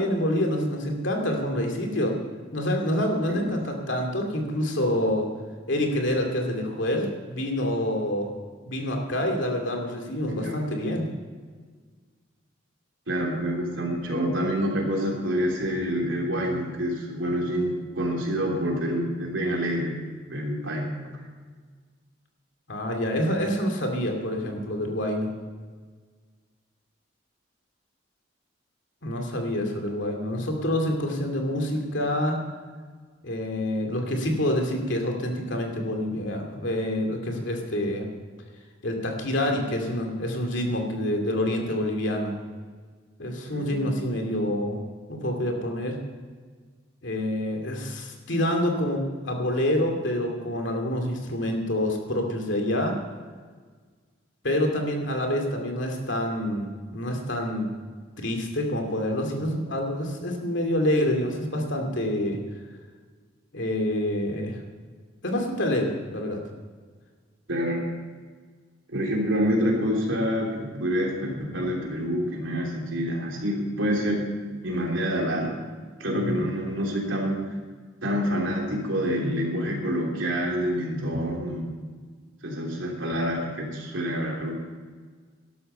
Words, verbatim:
En Bolivia nos, nos encanta el home sitio. Nos ha, nos, ha, nos encanta tanto que incluso Eric Herrera, el que hace de Joel, vino, vino acá y la verdad nos recibimos bastante bien. Claro, me gusta mucho. También otra cosa podría ser el, el wine, que es, bueno, es conocido por el, el bien alegre, el pie. Ah, ya, eso, eso no sabía, por ejemplo, del wine. No sabía eso del wine. Nosotros en cuestión de música, eh, lo que sí puedo decir que es auténticamente boliviano, eh, lo que es este, el taquirari, que es, una- es un ritmo que de- del oriente boliviano. Es un ritmo así medio, no puedo voy a poner, eh, es tirando como a bolero, pero con algunos instrumentos propios de allá, pero también a la vez también no es tan, no es tan triste como poderlo, sino es, algo- es- es medio alegre, digamos, es bastante, eh, es bastante alegre, la verdad. Claro. Por ejemplo, a mí otra cosa que podría destacar del Perú que me haga sentir así puede ser mi manera de hablar. Claro que no, no, no soy tan, tan fanático del lenguaje coloquial de mi entorno, de esas esas palabras que suelen hablar,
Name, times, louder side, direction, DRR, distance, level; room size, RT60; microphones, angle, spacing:
voice 1, 0.0-2.2 2.5-5.3 5.7-8.3 8.7-11.1 22.7-25.3 29.0-32.4 33.2-38.1 38.8-42.3 43.2-44.8 45.1-46.0 47.0-53.0 54.4-57.7 58.2-62.4 63.5-64.6 65.2-66.4 76.1-76.4, left 1 dB, 65° left, 3 dB, 2.4 m, -27 dB
voice 2, 10.3-10.6 13.1-21.2 43.4-43.9 67.5-67.9 68.9-74.3 74.6-75.5 76.0-77.5 78.0-81.7 82.4-84.5, equal, 75° right, -1 dB, 3.2 m, -27 dB
12.5 x 12.0 x 5.5 m, 1.5 s
head